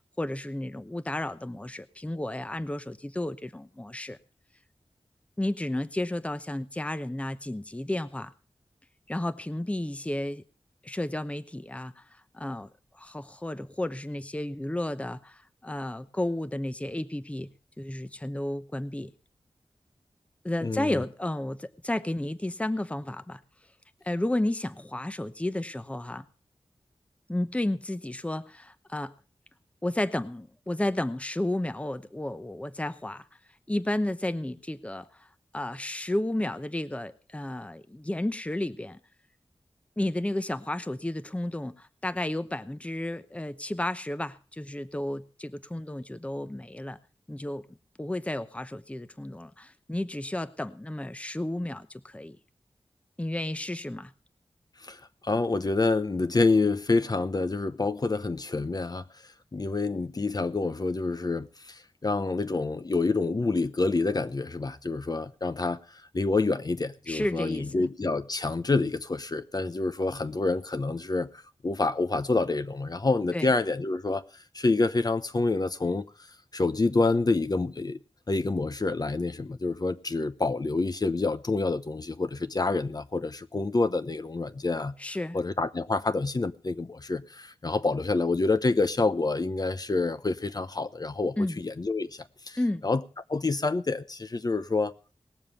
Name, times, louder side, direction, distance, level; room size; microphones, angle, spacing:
voice 1, 0.2-4.2 5.4-8.3 9.1-10.4 10.8-12.0 12.3-12.7 12.9-17.5 17.8-19.1 20.4-23.4 24.0-26.2 27.3-29.1 29.8-33.2 33.7-35.3 35.5-39.0 40.0-47.0 47.3-47.6 48.0-52.4 53.2-54.1 67.1-67.7 73.3-73.5 85.0-85.4 91.4-91.6 92.6-92.9, left 1 dB, 10° left, 0.9 m, -32 dB
voice 2, 20.6-21.0 54.8-59.0 59.5-71.3 71.6-74.2 74.5-76.1 76.5-78.0 78.3-84.9 85.3-92.6 92.8-93.0 93.3-94.9, left 3 dB, 40° left, 0.9 m, -27 dB
19.5 x 7.3 x 7.1 m
wide cardioid pair, 90°, 10 cm